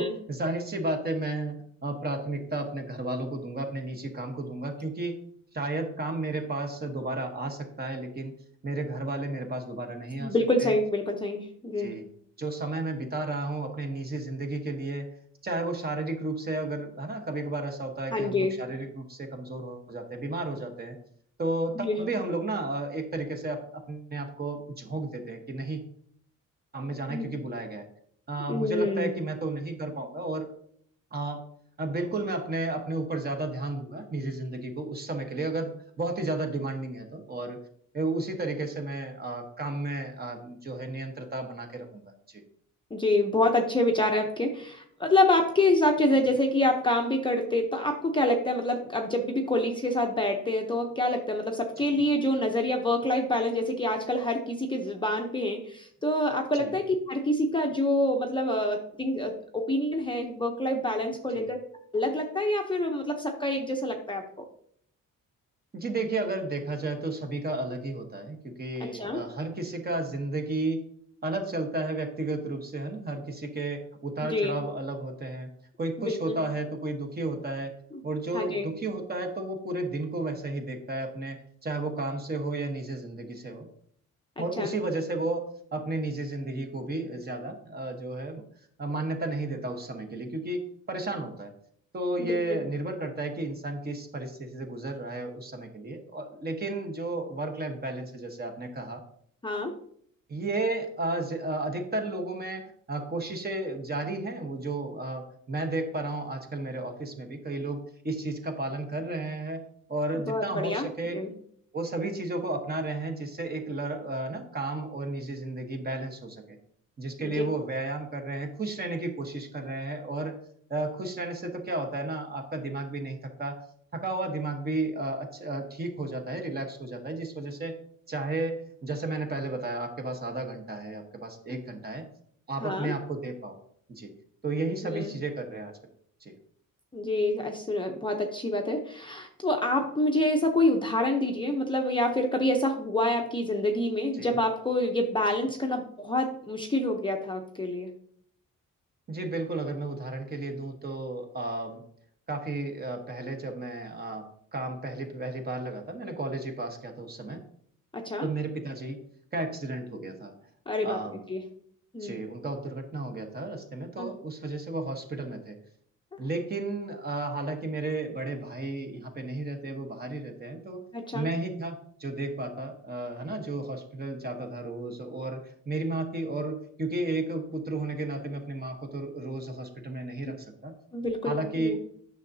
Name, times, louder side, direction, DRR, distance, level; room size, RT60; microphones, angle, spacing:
voice 1, 0.0-5.2 5.5-8.3 8.6-10.7 11.8-12.0 12.4-15.1 15.4-21.0 21.4-25.8 26.7-27.9 28.3-30.5 31.1-31.4 31.8-37.6 37.9-42.4 46.1-46.2 56.5-56.7 61.3-61.5 65.7-70.8 71.2-75.5 75.8-77.7 78.0-83.7 84.4-85.5 85.7-88.4 88.8-90.6 90.9-91.5 91.9-99.0 100.3-109.6 109.9-111.2 111.7-116.6 117.0-120.4 120.7-123.6 123.9-127.8 128.1-132.0 132.5-133.5 133.9-134.1 134.4-135.7 136.2-136.3 144.2-144.4 149.1-151.8 152.3-157.4 158.2-159.0 159.3-160.3 160.8-161.2 162.0-165.6 166.2-170.8 171.1-171.7 172.0-180.7 181.2-181.8, right 2 dB, 30° right, 4 dB, 1.1 m, -33 dB
voice 2, 10.2-11.9 18.1-18.6 21.7-22.0 27.1-27.3 28.5-29.1 42.9-61.6 61.9-64.4 68.8-69.2 74.2-74.6 76.0-76.4 78.3-78.7 84.4-84.7 92.2-92.6 99.4-99.7 110.1-111.3 117.2-117.4 132.6-132.9 134.8-135.1 136.9-147.9 157.9-158.3 160.7-161.0 161.3-161.4 161.9-162.2 164.0-164.1 170.9-171.3 180.9-181.8, left 1 dB, 15° left, 3 dB, 0.7 m, -27 dB
9.4 x 6.4 x 2.7 m, 0.63 s
cardioid pair, 140°, 33 cm